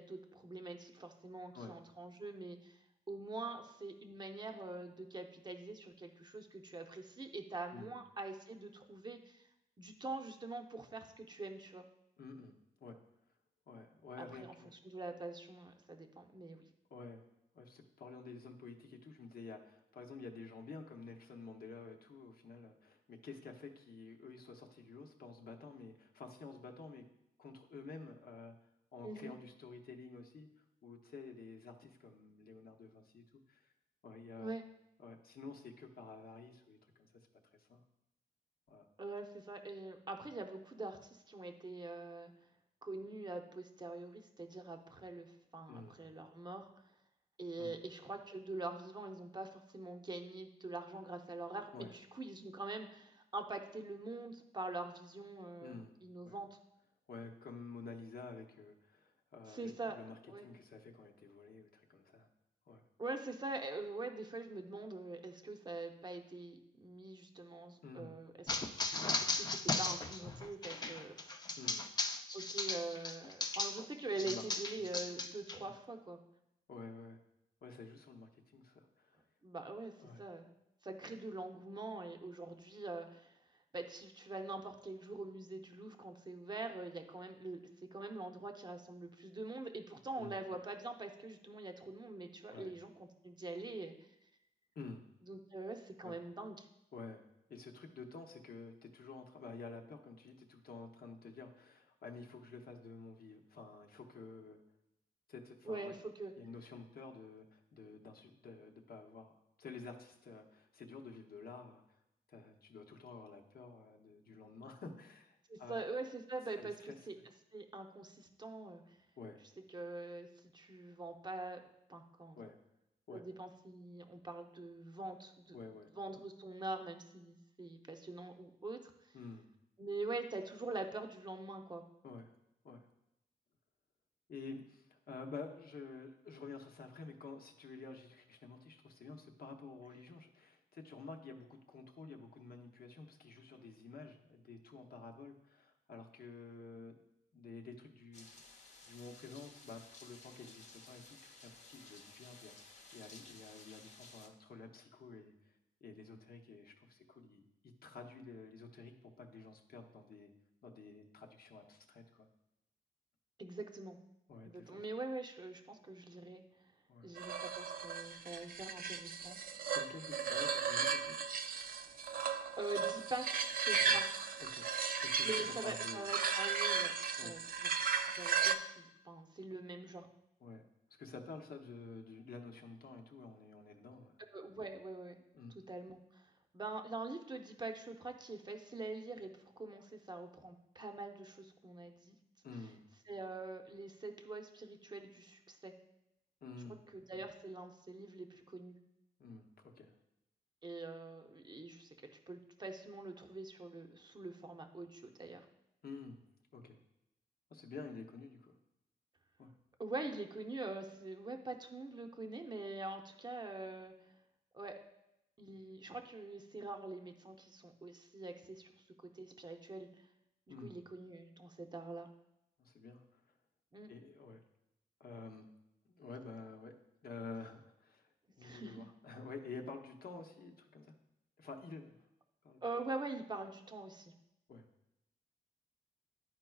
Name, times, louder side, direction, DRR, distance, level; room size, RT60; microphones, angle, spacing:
voice 1, 0.0-2.8 3.1-9.5 9.8-11.8 14.2-14.5 14.8-16.7 29.0-29.4 34.4-34.6 39.0-42.3 42.8-46.7 47.4-56.6 59.5-60.0 60.3-60.5 63.0-71.3 72.3-76.2 79.4-80.5 80.8-83.4 83.7-87.6 87.9-93.9 95.2-96.7 105.6-106.3 115.5-117.2 117.5-119.0 119.7-120.3 120.5-121.6 121.9-122.4 123.1-125.6 126.0-129.2 129.8-131.8 163.4-164.0 164.4-166.4 167.0-169.4 172.6-174.0 175.2-177.0 177.2-177.7 178.2-180.1 184.3-185.1 185.7-192.1 193.1-195.7 196.7-198.8 200.6-202.0 202.3-205.4 209.8-213.9 214.5-214.8 215.4-218.7 219.0-220.1 220.5-222.1 223.7-223.9 228.4-228.8 232.6-234.1, right 2 dB, 25° right, 5 dB, 0.7 m, -45 dB
voice 2, 12.2-12.5 12.8-13.0 13.7-14.7 16.9-17.2 17.5-27.1 27.4-28.6 28.9-30.5 30.8-33.7 34.0-34.5 35.0-37.2 37.5-37.8 38.7-38.8 45.7-46.0 47.6-47.7 51.7-51.9 55.6-55.9 56.2-56.4 57.1-62.3 62.7-62.8 67.8-68.2 71.6-71.9 74.2-74.5 74.8-75.0 75.6-75.7 76.7-77.2 77.6-79.3 80.0-80.2 90.2-90.4 92.5-92.7 94.7-95.0 96.0-96.1 96.9-104.6 105.3-105.9 106.4-112.0 112.3-115.8 116.6-117.0 119.2-119.4 122.4-122.6 123.1-123.2 125.5-125.9 129.1-129.5 132.0-132.3 132.6-132.9 134.3-147.0 147.3-155.5 155.8-160.3 160.6-162.3 164.3-164.8 166.9-167.1 169.6-171.2 173.7-174.0 174.4-174.7 175.0-176.1 177.2-177.3 180.4-180.6 181.0-184.1 185.3-185.5 192.4-192.9 196.4-196.8 199.2-200.0 205.8-206.2 206.5-206.8 207.5-208.5 209.4-209.5 220.5-220.8 222.6-223.2 223.9-224.4 225.0-225.5 225.8-228.1 228.4-231.0 231.4-232.1 232.4-232.6 234.5-234.7, left 4 dB, 70° left, 2 dB, 0.8 m, -51 dB
sound 1, 68.5-73.8 74.2-75.6, left 3 dB, 25° left, 0.5 m, -37 dB
sound 2, 148.1-154.3, left 3 dB, 45° left, 0.9 m, -57 dB
sound 3, 167.2-178.5, right 6 dB, 65° right, 0.4 m, -36 dB
11.0 x 4.5 x 2.3 m, 0.85 s
wide cardioid pair, 95°, 16 cm